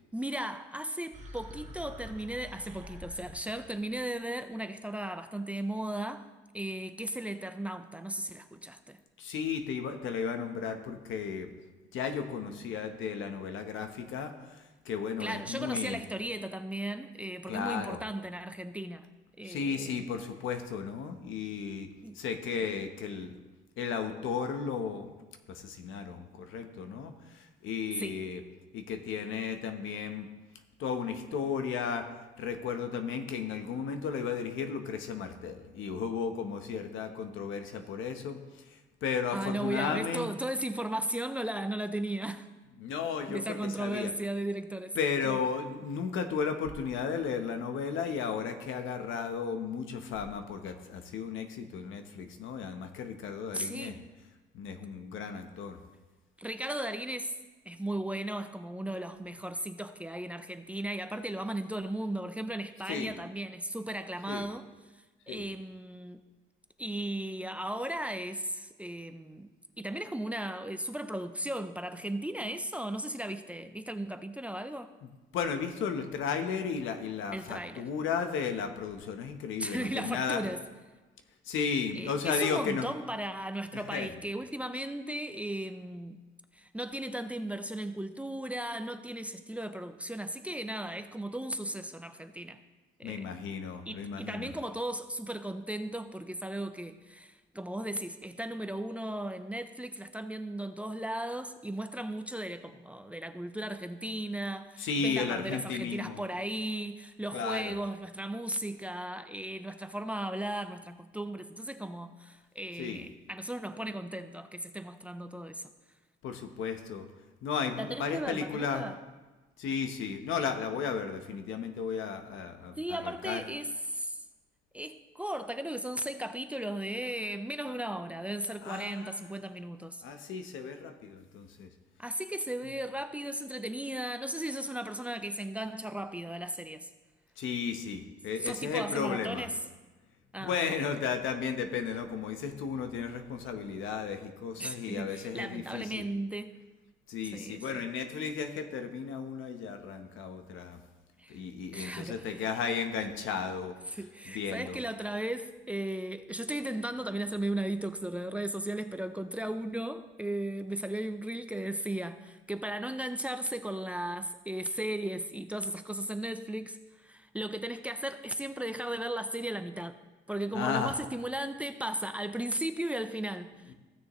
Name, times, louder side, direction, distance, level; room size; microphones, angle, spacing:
voice 1, 0.1-6.3 6.5-9.0 15.2-19.1 19.4-20.0 22.0-22.2 28.0-28.2 39.3-42.5 43.3-45.0 45.2-45.4 53.5-54.0 56.4-57.4 57.7-64.7 65.3-66.2 66.8-69.5 69.8-74.9 77.3-77.8 79.6-80.6 81.9-86.2 86.5-92.6 93.0-93.3 93.9-115.7 117.8-119.0 122.8-124.2 124.7-130.0 132.0-136.9 138.4-139.6 140.3-140.7 144.6-146.5 147.3-147.9 151.2-151.4 151.7-152.6 153.9-170.0 170.3-173.7, right 1 dB, 5° right, 0.5 m, -36 dB
sound 1, 1.1-3.9, left 1 dB, 35° right, 1.3 m, -47 dB
voice 2, 9.2-11.5 11.9-16.0 17.5-18.0 19.4-21.9 22.1-23.4 23.8-25.1 25.5-28.4 28.7-30.3 30.8-32.1 32.4-40.3 42.8-44.1 45.0-54.0 54.5-55.8 62.9-63.1 64.3-64.5 65.3-65.4 75.3-80.4 81.4-82.9 83.7-84.1 93.0-94.5 104.8-106.2 107.3-107.7 112.8-113.0 116.2-117.1 117.4-118.8 119.6-123.4 128.6-129.3 130.0-131.7 137.4-139.5 140.4-146.0 147.1-150.8 151.3-153.7 154.3-154.8 170.5-171.0, left 6 dB, 80° left, 0.9 m, -34 dB
15.5 x 6.6 x 3.1 m
cardioid pair, 90°, 20 cm